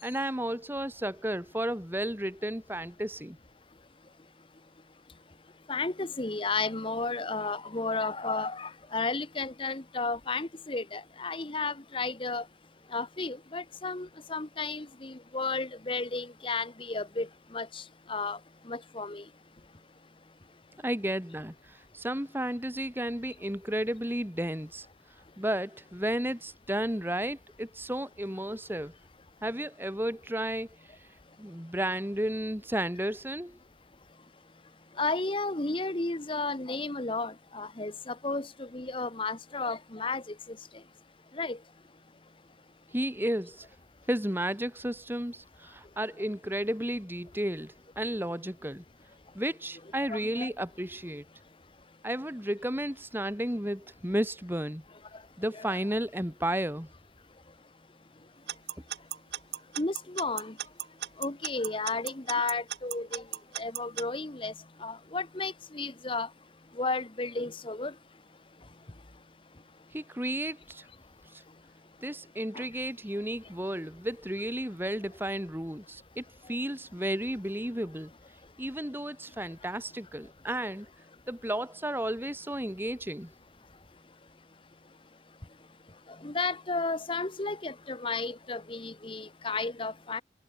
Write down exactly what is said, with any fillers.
And I am also a sucker for a well written fantasy. Fantasy, I'm more uh, more of a, a reluctant uh, fantasy reader. I have tried a, a few, but some sometimes the world building can be a bit much uh, much for me. I get that. Some fantasy can be incredibly dense, but when it's done right, it's so immersive. Have you ever tried Brandon Sanderson? I have heard his uh, name a lot. Uh, he's supposed to be a master of magic systems, right? He is. His magic systems are incredibly detailed and logical, which I really appreciate. I would recommend starting with Mistburn, The Final Empire. Mistborn. Okay, adding that to the ever-growing list. Uh, what makes his uh, world building so good? He creates this intricate, unique world with really well defined rules. It feels very believable, even though it's fantastical, and the plots are always so engaging. That uh, sounds like it might uh, be the kind of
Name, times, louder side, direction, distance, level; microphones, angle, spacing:
voice 1, 0.0-3.4 20.8-24.9 25.4-28.9 29.4-30.7 31.4-33.6 42.9-43.7 44.1-48.8 49.3-51.3 52.0-54.8 55.4-56.9 69.9-70.8 71.3-71.4 72.0-78.1 78.6-80.9 81.3-83.3, right 1 dB, 10° right, 3.1 m, -33 dB
voice 2, 5.7-12.4 12.9-17.8 18.1-18.4 18.7-19.2 35.0-40.2 41.3-41.6 50.1-50.5 55.5-55.8 59.8-60.5 61.2-63.2 63.6-64.5 64.8-66.3 66.8-67.9 72.5-72.6 86.2-90.2, left 3 dB, 30° left, 1.1 m, -33 dB
Alarm / Clock, 58.5-64.0, right 12 dB, 70° right, 0.7 m, -35 dB
head